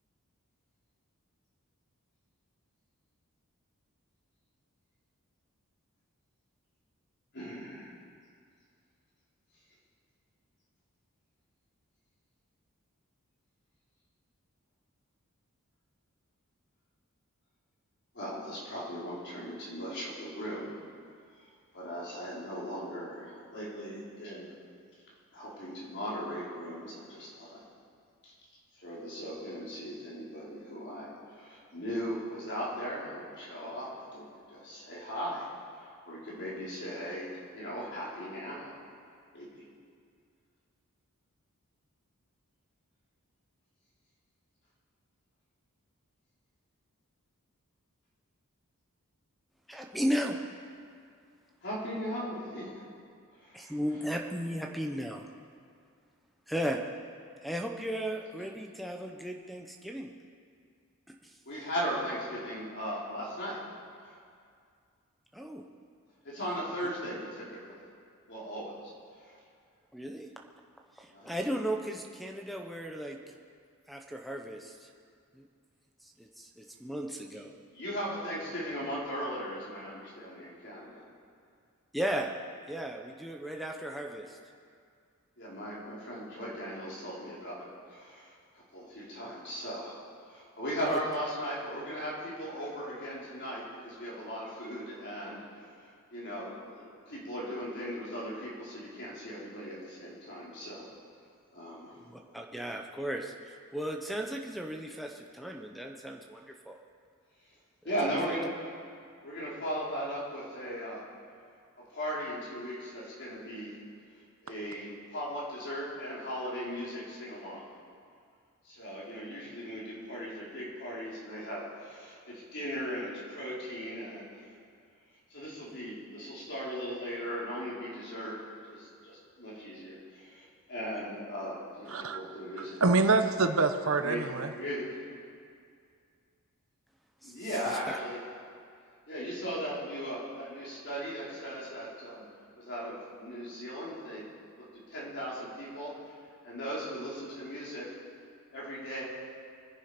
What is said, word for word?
Well, this probably won't turn into much of a room, but as I have no longer lately been helping to moderate rooms, I just thought I'd throw this open and see if anybody who I knew was out there who would show up, who would just say hi. Or we could maybe say, you know, happy now, maybe. Happy now. Happy now, eh? Happy, happy now. Uh, I hope you're ready to have a good Thanksgiving. We had our Thanksgiving uh, last night. Oh. It's on a Thursday, typically. Well, always. Really? I don't know, because Canada, we're like after harvest. It's, it's, it's months ago. You have Thanksgiving a month earlier, is my understanding, in Canada. Yeah, yeah, we do it right after harvest. Yeah, my, my friend Joy Daniels told me about it a couple, a few times. So we had our last night, but we're going to have people over again tonight because we have a lot of food, and you know, people are doing things with other people, so you can't see everybody at the same time. So, um, well, yeah, of course. Well, it sounds like it's a really festive time, and that sounds wonderful. Yeah, then we're gonna, we're going to follow that up with a uh, a party in two weeks that's going to be a potluck dessert and holiday music sing-along. So, you know, usually when we do parties, they're big parties, and they have, it's dinner and it's protein, and so this will be, this will start a little later and only be dessert, which is just much easier. And, uh, you know, we'll do this. I mean, that's the best part anyway. Yeah, actually. Yeah, you saw that new, uh, that new study that says that um, was out of New Zealand. They looked at ten thousand people, and those who listen to music every day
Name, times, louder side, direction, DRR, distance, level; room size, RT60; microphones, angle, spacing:
voice 1, 7.3-7.9 18.1-20.7 21.7-24.5 25.3-27.6 28.8-31.1 31.4-34.2 34.5-35.5 36.1-38.7 39.3-39.6 51.6-52.7 53.5-53.7 61.5-63.6 66.3-67.8 68.3-68.7 71.1-71.4 77.7-81.0 85.4-88.3 88.7-89.9 90.3-95.4 96.1-100.8 101.5-102.0 107.8-108.6 109.2-111.0 111.9-113.7 114.4-117.6 118.7-124.2 125.3-128.4 128.7-129.1 129.4-132.8 134.0-134.9 137.2-138.2 139.1-142.2 142.6-144.2 144.9-145.9 146.4-147.8 148.5-149.0, equal, 50° left, -6 dB, 4.6 m, -38 dB
voice 2, 49.7-50.4 53.5-55.2 56.5-56.8 57.4-60.1 61.1-61.4 65.3-65.6 69.9-70.3 71.0-73.2 73.9-74.9 75.4-75.5 76.0-77.5 81.9-82.3 82.7-84.4 90.9-91.0 102.1-106.8 108.0-108.4 137.2-138.0, equal, ahead, 2 dB, 0.8 m, -36 dB
voice 3, 131.9-132.2 132.6-134.5, right 3 dB, 65° right, 8 dB, 1.0 m, -26 dB
24.0 x 10.0 x 5.2 m, 2.2 s
head